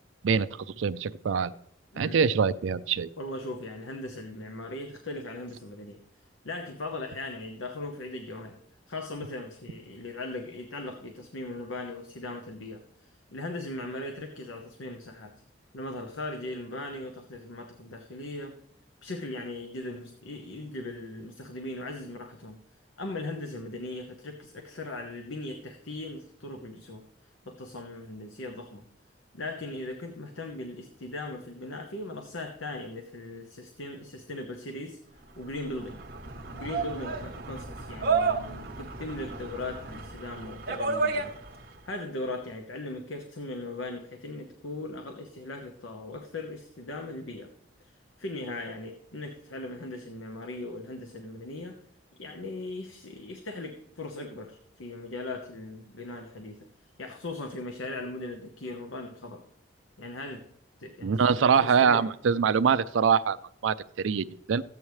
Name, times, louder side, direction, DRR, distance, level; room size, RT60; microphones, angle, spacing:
voice 1, 0.2-1.5 2.0-3.1 61.0-63.4 63.6-64.6, right 6 dB, 80° right, 13 dB, 0.4 m, -24 dB
voice 2, 3.2-6.0 6.4-8.6 8.9-15.3 15.7-18.6 19.0-22.6 23.0-27.1 27.4-28.9 29.3-35.0 35.4-36.0 36.5-47.5 47.8-47.9 48.2-51.8 52.2-56.7 57.0-59.5 60.0-60.5 60.8-62.1, left 2 dB, 85° left, 4 dB, 1.0 m, -39 dB
sound 1, 35.4-41.8, right 4 dB, 50° right, 1.1 m, -32 dB
14.5 x 8.6 x 3.2 m, 0.69 s
head